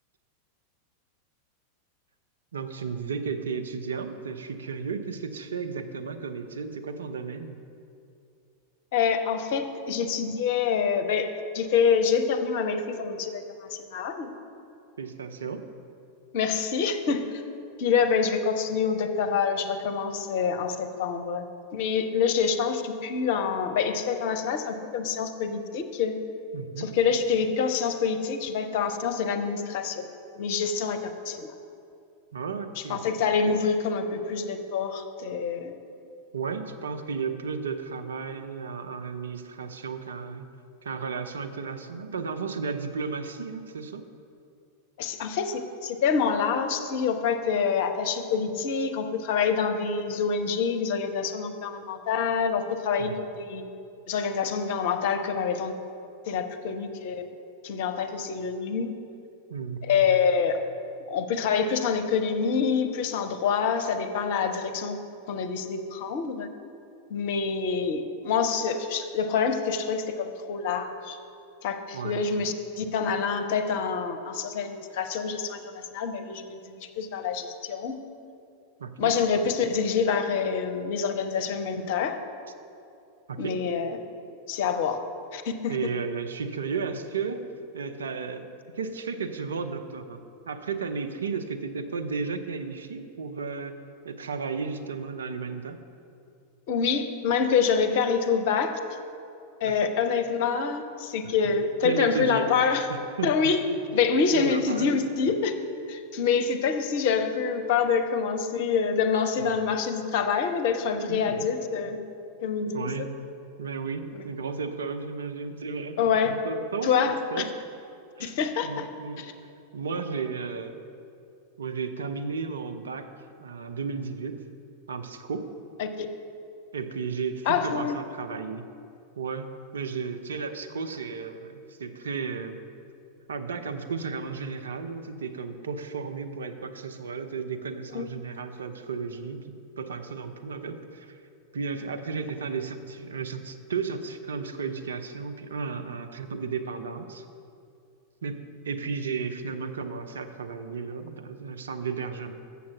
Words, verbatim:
Donc, tu me disais que tu es étudiante. Je suis curieux. Qu'est-ce que tu fais exactement comme étude? C'est quoi ton domaine? Euh, en fait, j'étudiais, euh, ben, j'ai fait, j'ai terminé ma maîtrise en études internationales. Félicitations. Merci. Puis là, ben, je vais continuer au doctorat. Je recommence euh, en septembre. Mais là, je, je pense que je suis plus en. Ben, études internationales, c'est un peu comme sciences politiques. Sauf Mhm. que là, je suis plus en sciences politiques, je vais être en sciences de l'administration, mais gestion internationale. Ah, Je ok. pensais que ça allait m'ouvrir comme un peu plus de portes. euh, Ouais, tu penses qu'il y a plus de travail en, en administration qu'en qu'en relations internationales? Parce que dans le fond, c'est de la diplomatie, hein, c'est ça? C'est- En fait, c'est c'est tellement large. Tu sais, on peut être euh, attaché politique, on peut travailler dans des O N G, des organisations non gouvernementales, on peut travailler pour Mhm. des organisations gouvernementales comme, admettons, c'est la plus connue que- qui me vient en tête, là, c'est l'ONU. Mhm. Euh, on peut travailler plus en économie, plus en droit, ça dépend de la direction qu'on a décidé de prendre. Mais moi, ce- le problème, c'est que je trouvais que c'était comme trop large. Fait que là, Ouais. je me suis dit qu'en allant peut-être en, en sciences de l'administration, gestion internationale, ben là, je me dirige plus vers la gestion. OK. Moi, j'aimerais plus me diriger vers euh, les organisations humanitaires, OK. mais euh, c'est à voir. Et euh, je suis curieux, est-ce que euh, t'as- qu'est-ce qui fait que tu vas au doctorat? Après ta maîtrise, est-ce que tu n'étais pas déjà qualifié pour euh, travailler justement dans l'humanitaire? Oui, même que j'aurais pu arrêter au bac. Euh, OK. honnêtement, c'est que peut-être T'aimes un peu la étudier. peur. Oui, ben oui, j'aime J'aime étudier apprendre. aussi, mais c'est peut-être aussi j'ai un peu peur de commencer, euh, de me lancer dans le Mhm. marché du travail, là, d'être un vrai Mhm. adulte, euh, comme ils disent. Oui. Ben oui, c'est une grosse épreuve, j'imagine. C'est vrai. Ouais. Ça, ça va être Toi? stressant. Euh, moi, j'ai euh, moi, j'ai terminé mon bac en deux mille dix-huit en psycho. OK. Et puis, j'ai tout de suite Ah, commencé cool. à travailler. Ouais. Mais j'ai, tu sais, la psycho, c'est euh, c'est très. euh, un bac en psycho, c'est vraiment général. Là. Tu n'es comme pas formé pour être quoi que ce soit. Tu as des connaissances générales sur la psychologie, puis pas tant que ça non plus, en fait. Puis euh, après, j'ai été faire des certif un certi- deux certificats en psychoéducation, puis un en, en traitement des dépendances. Mais, et puis, j'ai finalement commencé à travailler là, dans un centre d'hébergement.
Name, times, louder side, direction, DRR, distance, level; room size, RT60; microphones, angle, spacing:
voice 1, 2.5-7.6 15.0-15.6 26.5-26.9 32.3-33.0 36.3-40.5 40.8-44.0 53.0-53.2 59.5-60.2 71.9-72.2 78.8-79.1 83.3-83.6 85.7-87.4 87.7-90.2 90.5-95.8 99.6-99.8 101.2-101.3 101.8-102.5 102.9-103.3 103.7-104.0 104.3-104.9 109.4-109.7 111.1-111.5 112.7-113.2 113.6-116.0 116.4-117.5 118.2-118.4 118.6-119.2 119.7-120.8 121.6-123.1 123.4-124.4 124.9-125.5 126.7-128.6 129.2-132.6 133.3-141.2 141.5-147.2 148.2-152.3, right 5 dB, 65° right, 6 dB, 0.6 m, -34 dB
voice 2, 8.9-14.3 16.3-17.4 17.8-21.5 21.7-26.2 26.8-30.1 30.4-31.5 32.8-35.7 45.0-53.6 54.1-55.7 56.3-57.2 57.6-58.9 59.9-60.6 61.1-65.0 65.3-66.5 67.1-71.2 71.6-78.0 79.0-82.2 83.4-84.0 84.5-85.0 85.3-85.9 96.7-98.8 99.6-102.9 103.2-103.6 103.9-105.5 105.9-112.0 112.4-112.9 114.1-114.2 116.0-116.3 116.8-117.4 118.2-118.8 119.2-119.3 125.8-126.1 127.5-128.0 137.9-138.1, left 6 dB, 50° left, 7 dB, 0.6 m, -26 dB
7.4 x 7.0 x 6.1 m, 2.5 s
figure-of-eight pair, 90°, 0 cm